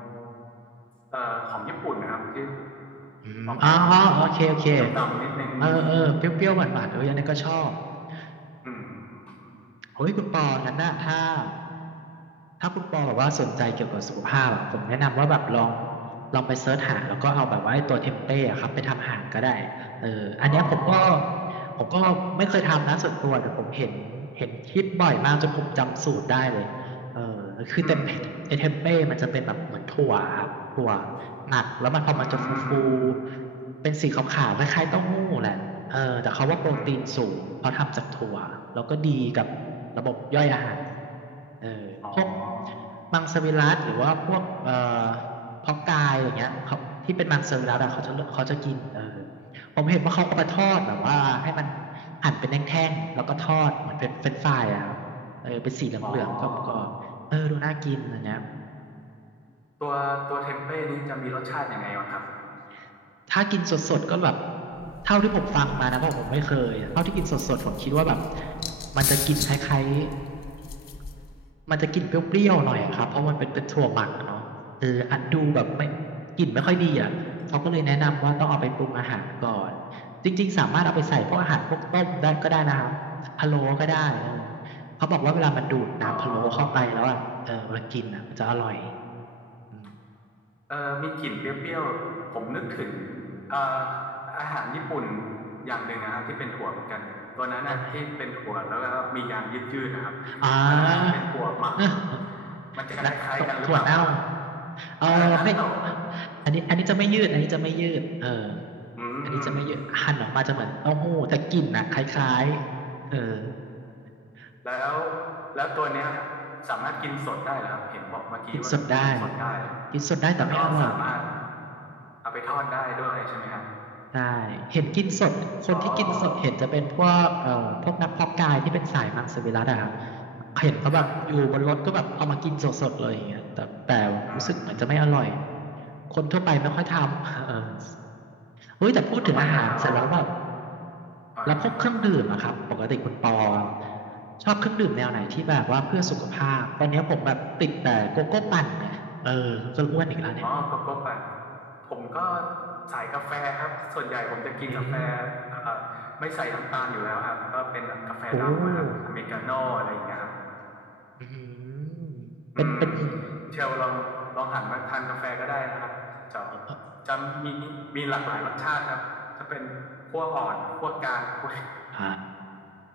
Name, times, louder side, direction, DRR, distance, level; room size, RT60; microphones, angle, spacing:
voice 1, 1.1-2.5 3.5-4.0 4.6-6.2 8.6-9.4 20.5-21.2 27.8-28.2 32.1-32.8 36.7-36.9 42.0-42.7 47.7-47.8 56.0-56.8 59.8-62.3 76.6-76.7 86.0-86.7 89.8-89.9 90.7-92.0 92.3-93.2 93.5-94.0 94.3-95.2 95.6-97.1 97.4-101.8 102.3-104.1 105.1-105.9 109.0-109.7 114.6-115.2 115.5-116.3 116.6-118.7 119.0-119.7 120.4-121.3 122.2-123.6 125.7-126.4 130.9-131.1 134.3-134.5 139.2-140.1 141.4-142.2 150.4-151.2 151.8-152.5 152.9-160.3 162.5-163.0 163.5-165.9 166.3-166.6 167.0-169.1 169.4-169.7 170.1-171.6, equal, 5° left, -2 dB, 0.9 m, -30 dB
voice 2, 3.2-4.9 5.6-7.7 8.1-8.3 10.0-11.6 12.6-15.9 16.3-21.2 21.5-26.7 27.2-28.2 28.5-30.5 30.8-31.1 31.5-33.4 33.8-35.6 35.9-39.4 39.9-40.8 41.6-42.2 43.1-45.2 45.6-49.3 49.5-51.8 52.2-54.9 55.4-56.9 57.3-58.4 62.7-62.9 63.3-64.3 65.0-68.5 68.9-70.1 71.7-74.4 74.8-76.0 76.4-77.1 77.5-82.9 83.4-87.2 87.5-88.9 89.7-89.9 97.7-98.0 100.3-101.1 101.8-101.9 103.0-104.2 104.8-108.6 109.2-112.6 113.1-113.5 114.4-114.5 118.5-119.3 119.9-121.0 124.1-125.3 125.6-129.9 130.6-135.4 136.1-137.8 138.8-140.3 141.5-143.9 144.4-149.0 149.2-150.5 154.7-155.1 158.3-159.0 161.2-162.3 162.6-163.1 171.9-172.2, right 5 dB, 70° right, 10 dB, 0.3 m, -24 dB
sound 1, 64.8-71.5, left 7 dB, 55° left, 0.4 m, -35 dB
11.5 x 4.9 x 4.8 m, 2.9 s
head